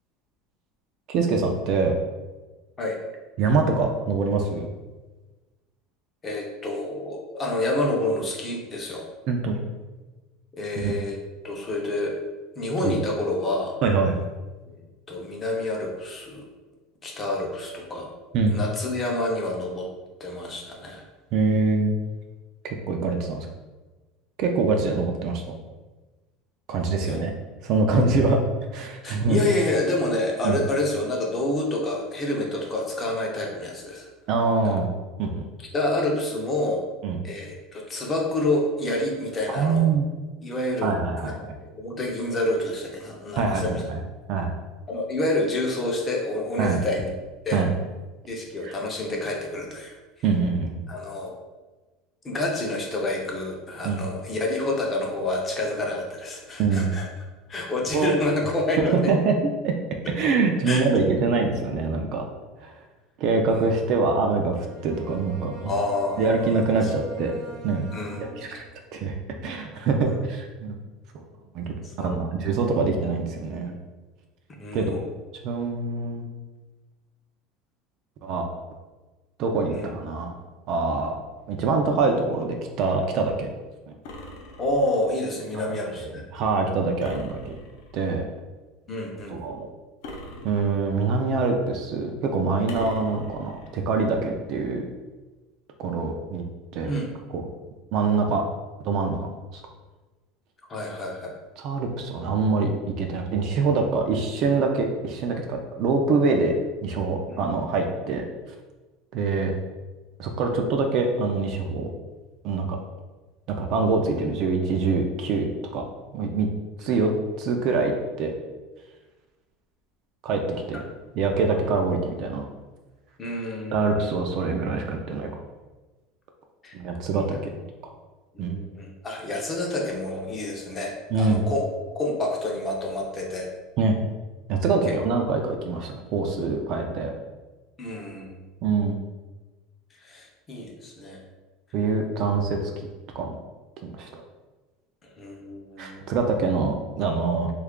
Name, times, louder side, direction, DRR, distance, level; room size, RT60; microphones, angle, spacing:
voice 1, 1.1-1.9 3.4-4.7 9.3-9.6 10.8-10.9 12.8-12.9 13.8-14.2 18.3-18.6 21.3-21.9 22.6-23.5 24.4-25.5 26.7-27.3 27.6-28.4 28.7-29.4 30.4-30.6 34.3-34.9 35.2-35.5 37.0-37.2 39.5-40.1 40.8-41.5 43.4-44.0 44.3-44.5 46.6-46.8 47.5-47.7 48.6-48.7 50.2-50.8 53.8-54.0 56.6-56.9 57.9-58.2 58.8-59.3 59.6-59.7 60.1-62.2 62.6-62.7 63.2-64.6 64.8-65.7 66.2-67.3 67.6-67.9 68.2-68.6 68.9-69.1 69.4-70.8 71.5-71.6 72.0-73.8 74.7-75.1 75.4-76.3 78.2-78.4 79.4-80.3 80.7-81.2 81.5-83.5 83.9-84.0 85.6-87.5 87.9-88.3 89.3-89.7 90.4-94.8 95.8-96.4 96.7-96.9 97.3-97.4 97.9-98.4 98.8-99.6 101.6-102.7 103.0-106.6 106.8-108.2 109.1-109.5 110.2-111.9 112.4-112.8 113.5-115.8 116.1-116.5 116.8-117.1 117.4-118.3 120.2-120.8 121.1-122.5 123.7-125.3 126.7-127.2 127.8-127.9 128.4-128.6 131.1-131.5 133.8-134.0 134.5-137.1 138.6-139.0 141.7-142.6 143.2-143.4 143.8-144.2 145.8-147.5, right 4 dB, 40° right, 3 dB, 0.3 m, -24 dB
voice 2, 6.2-9.1 10.5-11.2 11.4-12.1 12.6-13.7 14.6-14.8 15.1-16.5 17.0-18.1 18.5-19.9 20.2-21.0 27.0-27.2 29.0-34.1 34.6-34.7 35.7-36.8 37.2-39.9 40.4-41.3 41.6-43.9 44.9-47.1 47.4-47.6 48.3-50.0 50.9-51.3 52.2-57.1 57.5-59.1 60.7-60.9 63.5-63.7 65.7-66.5 66.8-66.9 67.9-68.4 70.0-70.2 72.0-72.2 74.6-75.0 79.7-79.9 84.6-86.2 88.9-89.3 96.8-97.1 100.7-101.3 107.3-107.5 123.2-124.1 126.6-126.7 127.2-127.5 128.3-131.6 131.9-133.5 137.8-138.4 140.0-141.2 145.0-146.1, left 1 dB, 15° left, -1 dB, 0.5 m, -28 dB
Bowed string instrument, 64.5-68.8, right 1 dB, 70° right, 0.7 m, -46 dB
sound 1, 84.0-85.1 87.0-88.1 90.0-91.2 92.7-93.7, left 1 dB, 65° left, 0.5 m, -41 dB
3.1 x 2.3 x 3.6 m, 1.2 s
cardioid pair, 180°, 0 cm